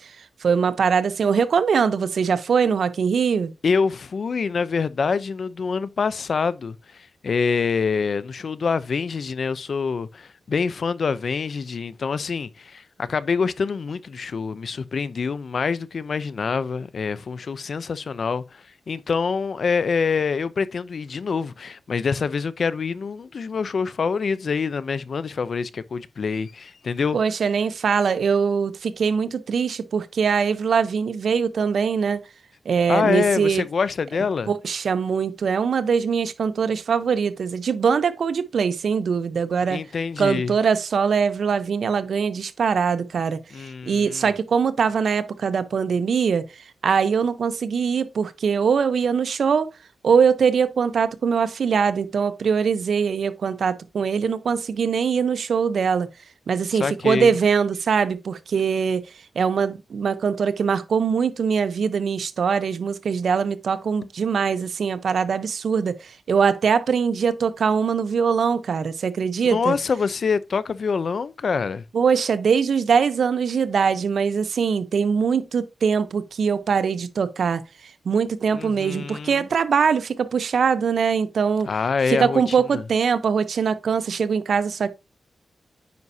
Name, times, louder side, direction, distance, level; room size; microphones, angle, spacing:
voice 1, 0.0-3.5 27.1-32.2 32.6-33.6 34.5-39.8 40.2-43.4 43.9-46.4 46.8-49.7 50.0-56.1 56.5-59.0 59.4-69.8 71.9-77.6 78.1-81.7 82.1-84.9, right 6 dB, 75° right, 0.8 m, -22 dB
voice 2, 3.6-27.2 32.9-34.5 39.7-40.5 43.5-44.3 56.7-57.3 69.5-71.8 78.5-79.5 81.6-82.8, left 5 dB, 60° left, 0.6 m, -25 dB
9.4 x 5.5 x 2.7 m
wide cardioid pair, 90°, 0 cm